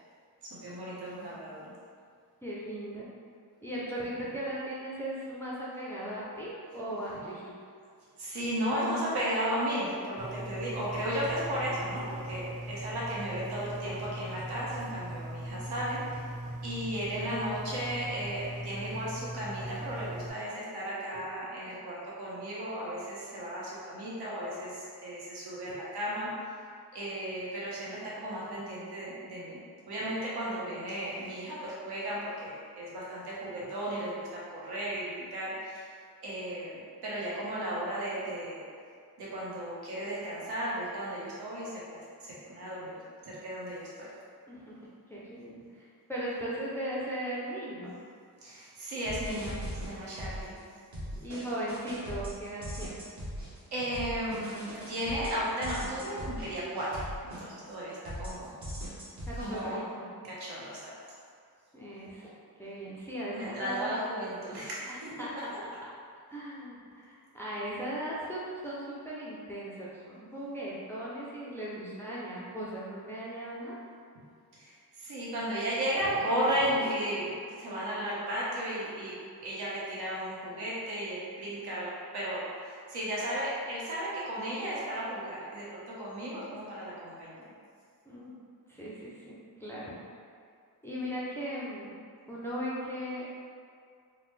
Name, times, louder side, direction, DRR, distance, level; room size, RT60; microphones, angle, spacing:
voice 1, 0.5-1.7 8.2-16.0 16.6-26.3 26.9-29.6 29.9-35.9 36.2-38.6 39.2-42.9 43.2-44.1 48.4-50.5 53.7-58.5 59.4-59.8 60.2-60.9 63.3-65.1 74.6-77.3 77.6-87.4, right 1 dB, 80° right, -7 dB, 1.0 m, -35 dB
voice 2, 2.4-3.1 3.6-7.5 44.5-44.8 45.1-47.9 51.2-53.0 59.3-60.1 61.7-62.3 62.6-63.9 64.9-65.3 65.6-65.7 66.3-73.8 88.1-88.3 88.7-90.0 90.8-92.0 92.3-93.4, right 1 dB, 5° left, -7 dB, 0.3 m, -38 dB
Engine, 10.2-20.3, right 1 dB, 20° right, 0.8 m, -40 dB
sound 1, 49.0-50.6 50.9-57.7 58.0-59.6, equal, 50° right, 0.9 m, -40 dB
3.8 x 2.1 x 3.1 m, 2.2 s
wide cardioid pair, 175°, 38 cm